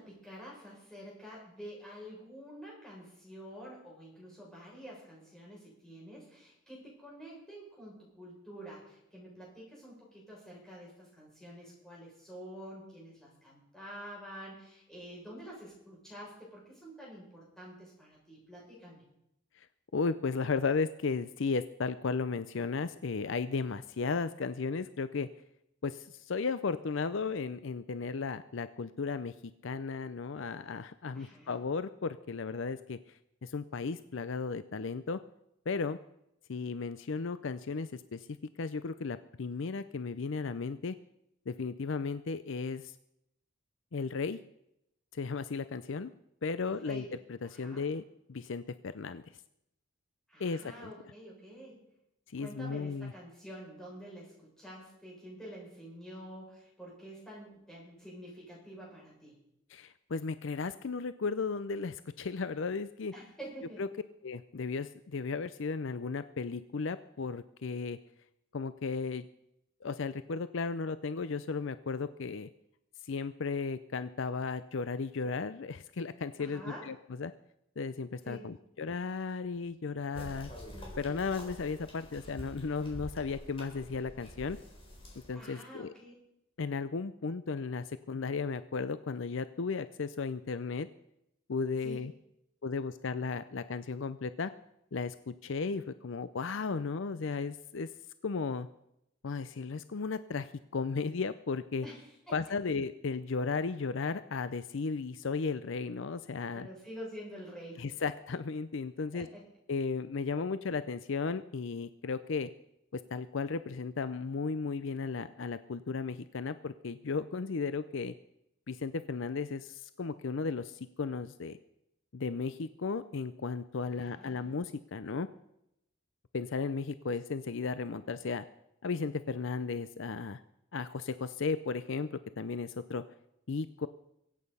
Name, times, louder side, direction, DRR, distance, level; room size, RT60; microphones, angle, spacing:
voice 1, 0.0-19.0 31.1-31.6 46.7-47.1 47.4-47.9 50.3-51.8 52.4-59.3 63.1-63.8 76.4-76.9 78.2-78.5 85.3-86.1 91.8-92.0 101.8-102.6 106.5-107.9 109.1-109.4 123.9-124.5, equal, 5° left, -5 dB, 6.4 m, -48 dB
voice 2, 19.9-25.3 25.8-29.3 29.6-33.0 33.4-35.2 35.7-36.0 36.5-38.3 38.6-40.9 41.5-42.9 43.9-44.4 45.1-46.1 46.4-48.0 48.3-49.2 50.4-50.9 52.3-53.1 59.7-63.1 63.8-63.9 64.2-68.0 68.5-69.3 69.8-72.5 73.1-77.3 77.8-80.5 81.0-84.6 85.3-85.9 86.6-90.9 91.5-92.1 92.6-94.5 94.9-97.9 98.2-98.7 99.2-101.9 102.3-106.7 107.8-109.3 109.7-112.5 113.1-118.1 118.7-121.6 122.1-125.3 126.3-128.4 128.8-130.4 130.7-133.0 133.5-133.9, left 4 dB, 65° left, 13 dB, 0.5 m, -35 dB
sound 1, 80.1-85.3, left 1 dB, 25° left, 4.0 m, -47 dB
23.0 x 8.5 x 5.5 m, 0.81 s
head